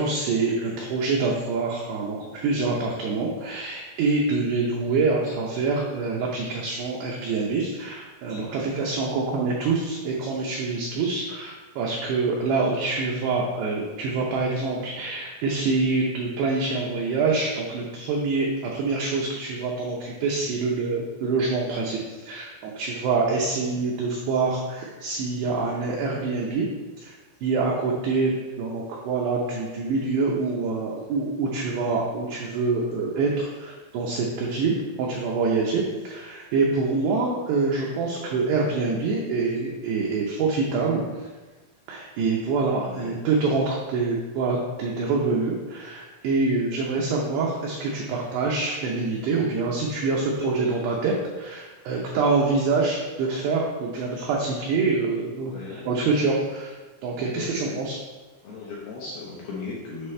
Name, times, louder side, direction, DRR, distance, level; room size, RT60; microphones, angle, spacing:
voice 1, 0.0-26.7 27.0-27.2 27.4-41.3 41.9-56.8 57.0-58.0, right 3 dB, 80° right, -2 dB, 2.4 m, -26 dB
voice 2, 42.7-43.2 55.4-55.9 57.3-57.8 58.4-60.1, left 4 dB, 70° left, -6 dB, 2.5 m, -37 dB
8.4 x 5.4 x 3.3 m, 1.2 s
omnidirectional pair, 5.7 m